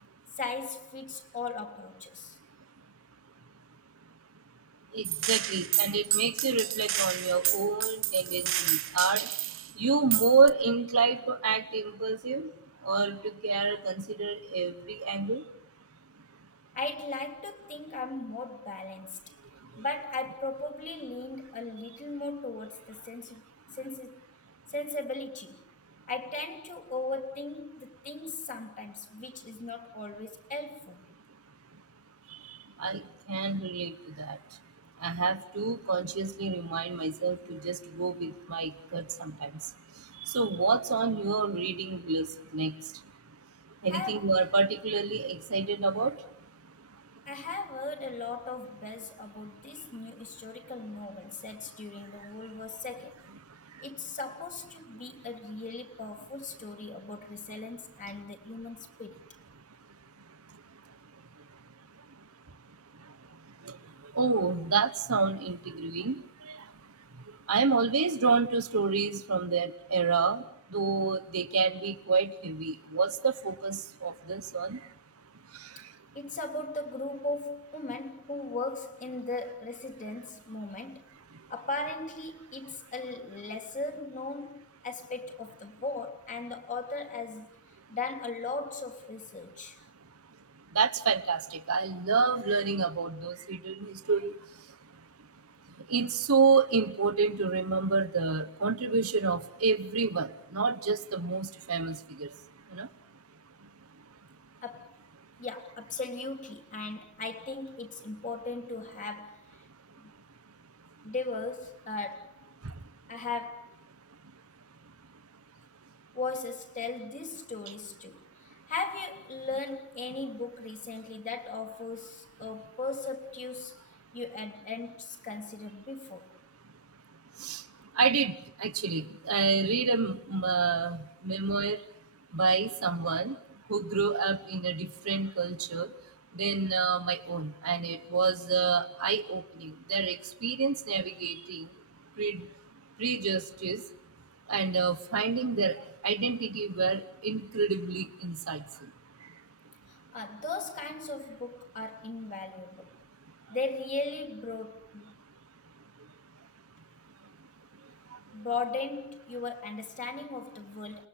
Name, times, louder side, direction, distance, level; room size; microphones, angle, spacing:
voice 1, 0.4-2.4 16.7-19.3 19.8-23.5 23.7-24.2 24.7-25.7 26.1-31.1 43.9-44.3 47.2-53.2 53.8-59.2 76.1-81.1 81.5-87.6 87.9-89.8 104.6-105.0 105.4-109.6 110.0-110.1 111.0-112.5 113.1-113.8 116.1-126.3 149.9-152.9 153.5-155.2 158.3-161.1, left 3 dB, 35° left, 3.3 m, -38 dB
voice 2, 4.9-9.3 9.8-12.5 12.8-15.4 32.8-34.4 35.0-39.5 40.3-42.3 42.5-42.7 43.8-46.2 63.6-63.7 64.1-66.6 67.5-70.4 70.7-74.8 75.6-75.7 90.7-94.3 95.9-102.3 102.7-102.9 127.4-127.6 128.0-131.8 132.3-133.4 133.7-135.9 136.3-141.7 142.2-142.5 143.0-143.8 144.5-148.6, right 4 dB, 80° right, 1.2 m, -28 dB
Gunshot gunfire, 5.0-9.7 10.1-10.5, right 17 dB, 60° right, 1.0 m, -30 dB
29.5 x 21.0 x 8.5 m
head